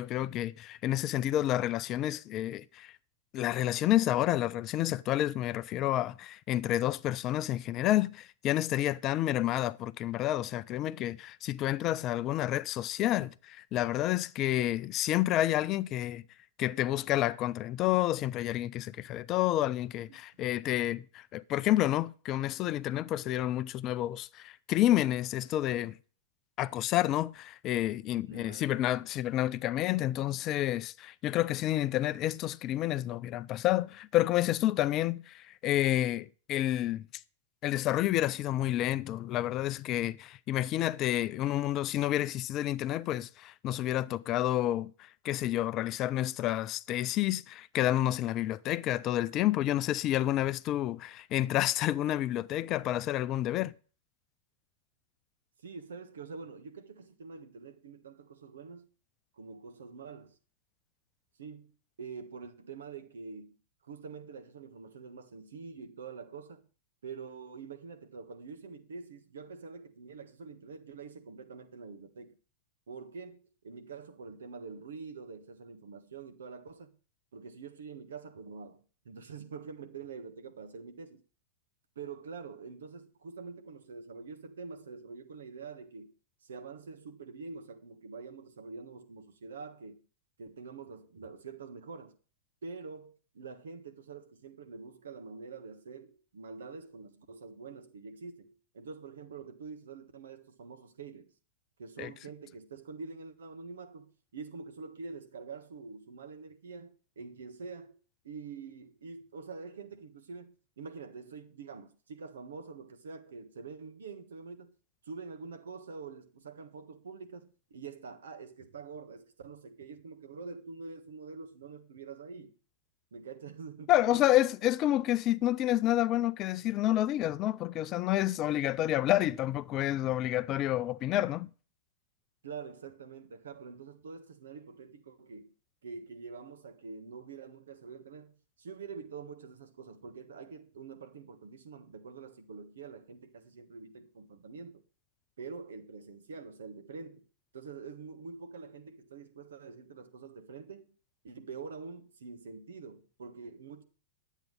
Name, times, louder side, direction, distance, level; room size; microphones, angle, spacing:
voice 1, 0.0-2.9 3.3-16.2 16.6-26.0 26.6-37.0 37.6-44.9 45.2-53.7 102.0-102.1 123.9-131.5, left 14 dB, 35° left, 0.5 m, -29 dB
voice 2, 28.3-28.8 55.6-58.9 59.4-60.4 61.4-61.7 62.0-63.5 63.8-66.7 67.0-72.4 72.9-76.9 77.3-81.2 81.9-86.1 86.4-90.0 90.4-92.2 92.6-101.3 101.8-108.0 108.2-114.7 115.0-122.5 123.1-124.4 132.4-135.5 135.8-144.8 145.4-147.3 147.5-150.9 151.2-153.8, right 5 dB, 65° right, 1.4 m, -46 dB
10.5 x 8.2 x 5.0 m
figure-of-eight pair, 95°, 0 cm